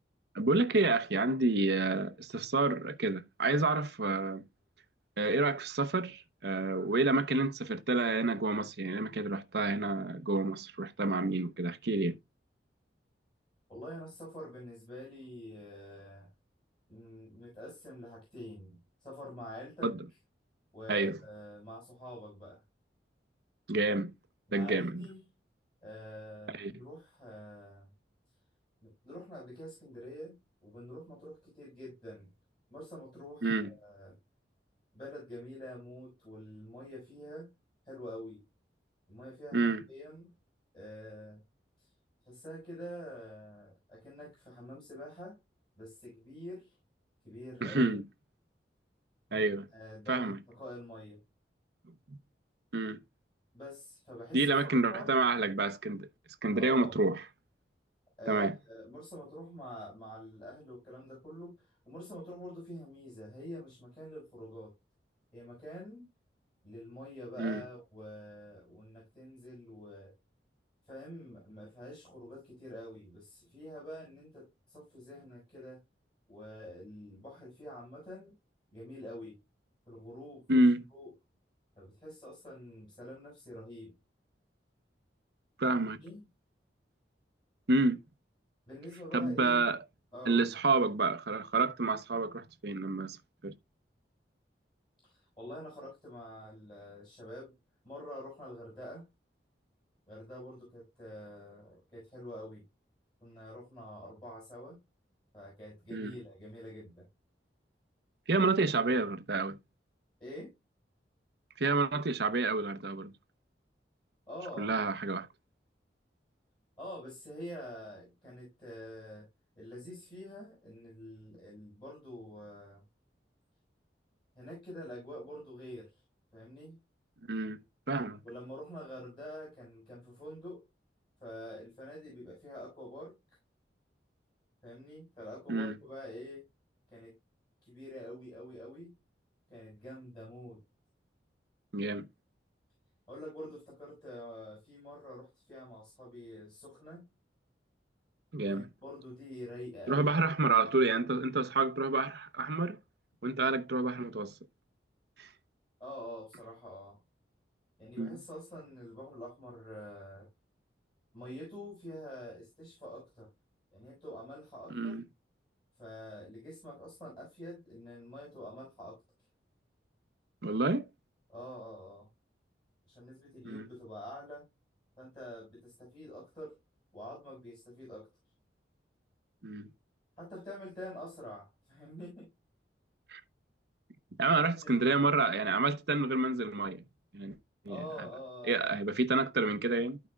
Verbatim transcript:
بقول لك ايه يا اخي؟ عندي آه، استفسار كده، عايز اعرف آه، آه، ايه رايك في السفر؟ آه، وايه الاماكن اللي انت سافرت لها هنا جوه مصر؟ يعني ايه الاماكن اللي رحتها هنا جوه مصر؟ رحتها مع مين وكده؟ احكي لي. والله أنا السفر بالنسبة لي آه، م- متقسم لحاجتين: سفر مع عيلتك اتفضل. ايوه. ومع صحابك بقى. جامد. ده مع الجامد ده. عيلتي آه، ايوه. بنروح آه، رحنا قبل كده اسكندرية، وبنروح مطروح كتير جدا. مرسى مطروح امم. آه، بلد جميلة موت، والمية فيها حلوة قوي. المية فيها امم. حرفيا آه، تحسها كده آه، أكنك في حمام سباحة، بس كبير، كبير قوي. ايوه. آه، درجة فاهمك. نقاء المية. امم. بس دي فبحس الاماكن اللي رحتها الصراحة. مع اهلك بقى، اسكندريه اسكندريه اه. ومطروح. آه، تمام. مرسى مطروح مع مع الأهل والكلام ده كله. ومرسى مطروح برضه فيها ميزة، هي مش مكان للخروجات، هي مكان للمية امم. بقى و... وإنك تنزل وفاهم. ما فيهاش خروجات كتير قوي، بس فيها بقى إن أنت تصفي ذهنك كده. والبحر فيها عامة جميل قوي، في الغروب في امم. الشروق. فبتحس أصلا بسلام نفسي رهيب. فاهمك. فاهمني؟ امم. بالنسبة بقى طب إيه؟ آه، اللي اه. اصحابك بقى، خر- خرجت مع اصحابك، رحت فين لما سافرت؟ والله أنا خرجت مع ال- الشباب. مرة رحنا الغردقة. الغردقة برضو كانت آه، كانت حلوة قوي. كنا رحنا أربعة سوا، فكانت امم. جميلة جميلة جدا. فيها مناطق شعبيه الغردقه قوي. إيه؟ فيها مناطق شعبيه قوي الغردقه برضه. مش اه. كلها حاجه واحده. اه بس هي كانت آه، اللذيذ فيها إن ال... ال... برضو آه، هناك كده الأجواء برضو غير. فاهمني؟ امم. فاهمك. ولما رحنا الغردقة كان كان في فندق، فالفنادق بيبقى فيها أكوا بارك. فاهمني؟ فالاكوا بارك امم. بقى ايه، كانت كبيرة قوي قوي قوي، كانت جامدة موت. جامد. اقول لك برضو افتكرت آه، في مرة رحت فيها مع اصحابي السخنة. جامد. كانت برضو دي رايقة تروح قوي. بحر احمر على طول؟ يعني انت انت واصحابك تروح بحر احمر، وانت اهلك تروح بحر متوسط؟ اه اه بصراحة اه. يعني امم. بحس اصلا ان البحر الاحمر آه، ميته فيها استشفاء اكتر. يعني هي بتبقى مالحة اكتر، امم. فلجسمك اصلا افيد ان المية تبقى مالحة اكتر. والله. اه اه اه. عشان نسبة اليود امم. بتبقى اعلى، فانت بتستفيد اكتر، وعظمك بيستفيد اكتر. امم. حتى بتعمل تان اسرع. فاهمني؟ يعني انا رحت اسكندريه مره، يعني عملت تان من غير ما انزل الميه يعني. اه هي- اه. إيه، هيبقى في تان اكتر من كده يعني؟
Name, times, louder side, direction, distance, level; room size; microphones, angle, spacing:
voice 1, 0.3-4.5 5.2-12.2 19.8-20.0 20.9-21.2 23.7-24.1 24.5-25.1 26.5-26.7 33.4-33.7 39.5-39.8 47.6-48.0 49.3-49.7 50.1-50.4 52.1-52.2 52.7-53.0 54.3-56.1 56.4-57.2 58.3-58.6 67.4-67.6 80.5-80.8 85.6-86.0 87.7-88.0 89.1-89.8 90.3-93.2 93.4-93.5 105.9-106.1 108.3-109.6 111.6-113.1 114.6-115.3 127.3-127.6 127.9-128.2 135.5-135.8 141.7-142.1 148.3-148.7 149.9-152.8 153.2-154.3 155.2-155.3 158.0-158.2 164.7-165.0 170.4-170.9 173.4-173.7 179.4-179.7 183.1-183.2 184.2-186.8 187.1-187.4 187.6-188.1 188.4-190.0, right 3 dB, 65° right, 0.9 m, -29 dB
voice 2, 13.7-16.3 16.9-19.9 20.7-22.6 24.5-25.2 25.8-27.9 28.8-30.3 30.6-32.3 32.7-34.2 34.9-37.5 37.9-38.4 39.1-40.3 40.7-41.4 41.8-41.9 42.2-45.4 45.8-46.8 47.2-48.0 49.3-51.2 53.5-55.1 56.5-56.9 58.2-64.7 65.3-66.0 66.6-70.1 70.9-75.8 76.3-78.4 78.7-79.4 79.9-80.7 80.9-81.1 81.8-83.9 86.0-86.2 88.7-89.7 90.1-90.5 95.1-97.5 97.8-99.1 100.1-102.6 103.2-104.8 105.3-107.1 108.4-108.5 108.8-109.0 110.2-110.5 114.3-114.7 116.8-119.3 119.6-122.8 124.4-126.0 126.3-126.8 128.2-130.7 131.2-133.2 134.6-136.5 136.9-137.2 137.6-138.9 139.5-140.6 143.1-147.0 148.5-150.1 155.8-157.0 157.8-160.3 161.1-163.3 163.7-165.0 165.8-169.0 171.3-172.1 172.9-174.5 175.0-176.6 176.9-178.1 180.2-182.3 184.6-184.9 187.7-188.8, equal, 25° left, 5.9 m, -47 dB
14.0 x 5.1 x 2.4 m
head